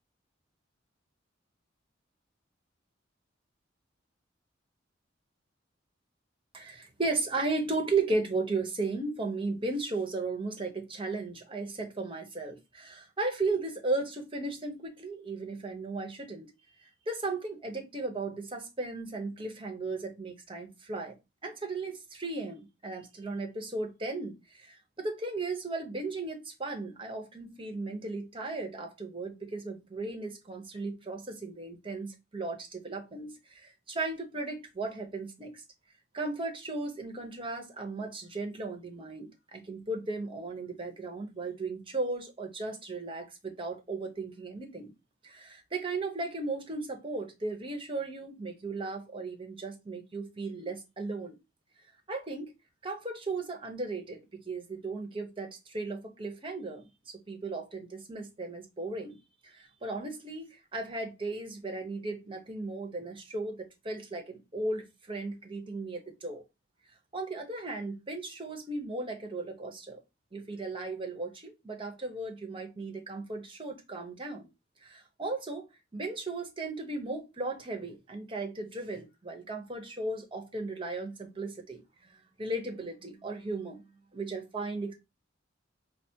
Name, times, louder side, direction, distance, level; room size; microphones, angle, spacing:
voice 1, 6.5-16.5 17.1-21.1 21.4-35.6 36.1-44.9 45.2-51.4 52.1-52.5 52.8-59.2 59.4-60.5 60.7-66.4 67.1-70.0 70.3-74.5 74.8-75.7 75.9-84.9, right 3 dB, 25° right, 0.9 m, -36 dB
4.9 x 2.0 x 4.3 m
head